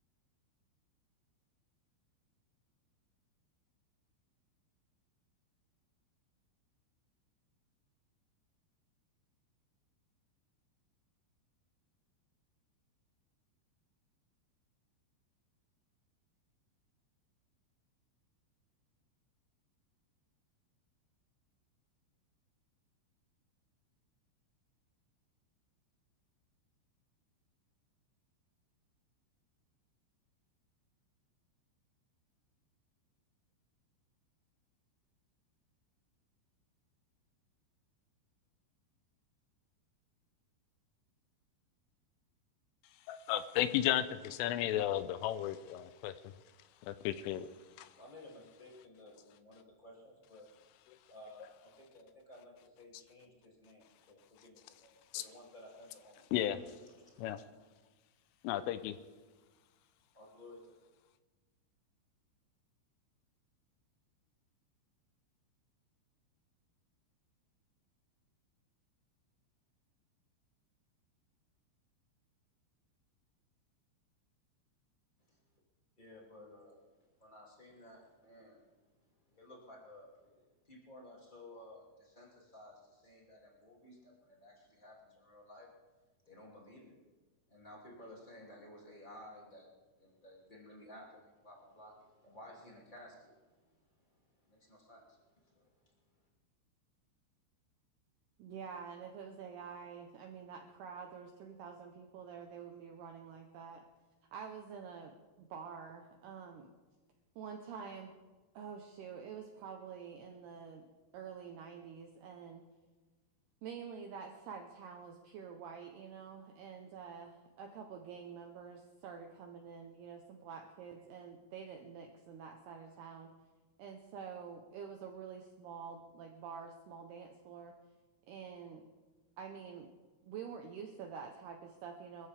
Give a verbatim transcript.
Uh, thank you, Jonathan, for sending me the the homework uh, question. I appreciate it. I made a mistake in, the, in one of the questions, but uh, I think I think I meant to say changed his name. So forgive me for that. For the ones that I sent the homework. Yeah, yeah. No, thank you. All glory to God. Yeah, but uh, when I seen that, man, it looked like a. People are like so uh, desensitized to seeing that in movies that when it actually happens in real life, they don't believe it. And now people are saying that it was A I, that you know, that it didn't really happen, blah blah blah. And why is he in a casket? Makes no sense. Yeah, and if it was A I, I mean, that crowd, there was three thousand people there, they wouldn't be running like that. I was in a bar um, one time, oh shoot, it was probably in the early nineties, and mainly that side of town was pure white, you know, and uh, a couple of gang members started coming in, you know, some black kids, and they didn't mix in that side of town. And so it was a really small, like, bar, small dance floor. And I mean, we weren't used to that type of stuff, you know.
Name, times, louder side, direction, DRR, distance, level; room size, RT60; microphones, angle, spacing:
voice 1, 43.1-46.1 46.9-47.5 47.8-47.9 55.1-55.2 56.3-56.6 57.2-57.4 58.4-59.0, left 12 dB, 85° left, 12 dB, 3.1 m, -34 dB
voice 2, 48.0-50.5 51.1-57.3 60.1-60.8 75.3-75.4 76.0-76.8 77.2-78.6 79.3-85.7 86.2-87.0 87.5-89.7 90.0-93.5 94.4-95.9, left 1 dB, 30° left, -3 dB, 0.9 m, -55 dB
voice 3, 98.4-103.8 104.3-105.1 105.4-106.7 107.4-108.1 108.5-110.9 111.1-112.6 113.6-123.3 123.8-127.7 128.3-128.8 129.4-129.9 130.2-132.3, right 6 dB, 80° right, 3 dB, 2.3 m, -48 dB
26.0 x 14.5 x 3.4 m, 1.3 s
omnidirectional pair, 5.8 m